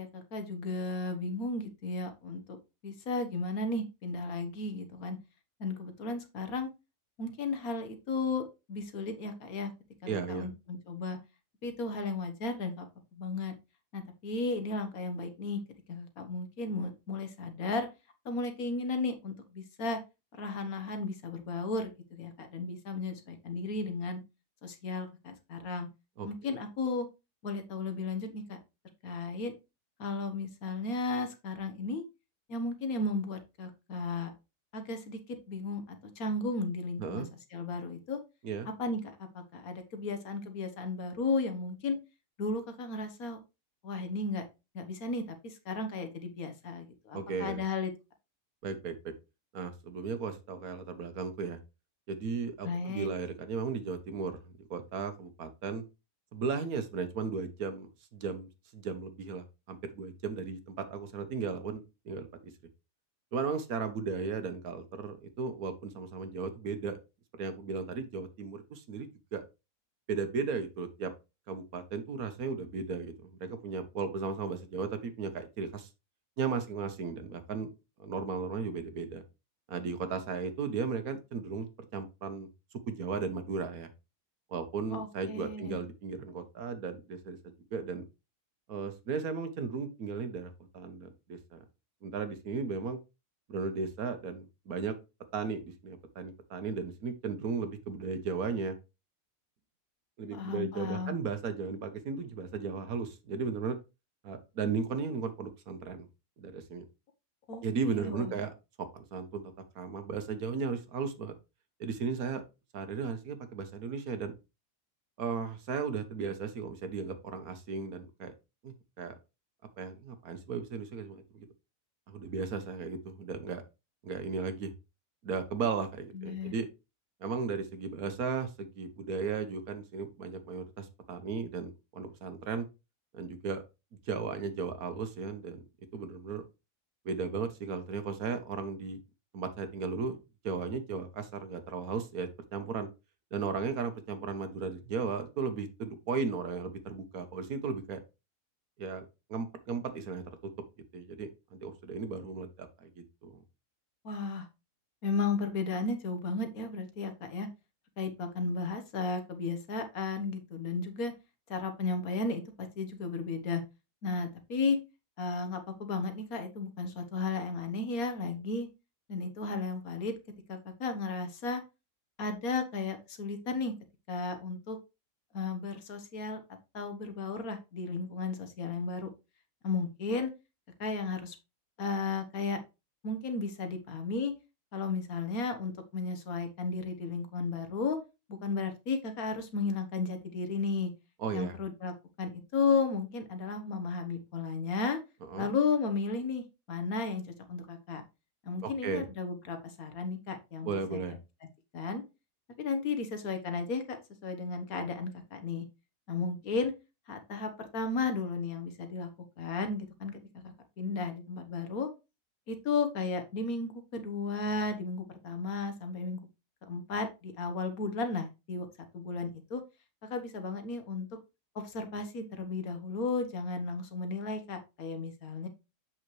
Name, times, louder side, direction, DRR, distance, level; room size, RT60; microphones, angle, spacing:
voice 1, 0.0-2.6 2.8-5.2 5.6-6.7 7.2-9.7 10.0-11.2 11.6-13.5 13.9-15.6 15.9-17.9 18.2-20.0 20.4-24.2 24.6-25.9 26.2-27.1 27.4-28.6 29.0-29.5 30.0-32.0 32.5-34.3 34.7-38.2 38.8-42.0 42.4-43.4 43.8-44.4 44.7-47.9 52.6-53.1 84.9-85.8 100.3-101.2 107.5-108.3 126.1-126.5 154.0-154.4 155.0-157.5 158.0-161.1 161.5-163.6 164.0-164.8 165.2-168.7 169.1-170.1 170.5-171.6 172.2-173.7 174.1-174.8 175.3-176.4 176.7-179.1 179.6-180.3 180.8-181.4 181.8-182.6 183.0-184.3 184.7-188.0 188.3-190.9 191.3-195.0 195.4-198.0 198.4-201.0 201.7-202.0 202.6-204.0 204.2-205.7 206.1-206.7 207.1-209.1 209.4-211.9 212.5-216.2 216.7-218.7 218.9-219.6 220.1-221.1 221.5-225.5, left 3 dB, 70° left, 8 dB, 1.6 m, -34 dB
voice 2, 10.1-10.5 26.2-26.3 37.0-37.3 38.4-38.7 47.1-47.6 48.6-49.1 49.5-51.6 52.1-55.8 56.3-62.3 63.3-67.0 67.4-69.4 70.1-71.1 71.5-75.9 76.4-77.7 78.0-79.2 79.7-82.5 82.9-83.9 84.5-88.0 88.7-91.6 92.0-93.0 93.5-95.0 95.3-98.8 100.2-103.8 104.2-106.1 106.4-106.8 107.6-108.5 108.8-109.4 109.7-111.3 111.8-112.4 112.7-114.3 115.2-118.3 118.6-119.1 119.8-121.5 122.1-123.6 124.0-124.7 125.2-126.7 127.2-132.7 133.1-133.6 134.0-135.6 135.9-136.5 137.0-139.0 139.3-140.2 140.4-142.9 143.3-148.0 148.8-150.2 150.9-153.4 191.2-191.6 195.3-195.5 198.6-199.1 200.6-201.2, right 5 dB, 75° right, 9 dB, 1.5 m, -36 dB
7.5 x 5.8 x 3.2 m, 0.27 s
omnidirectional pair, 1.6 m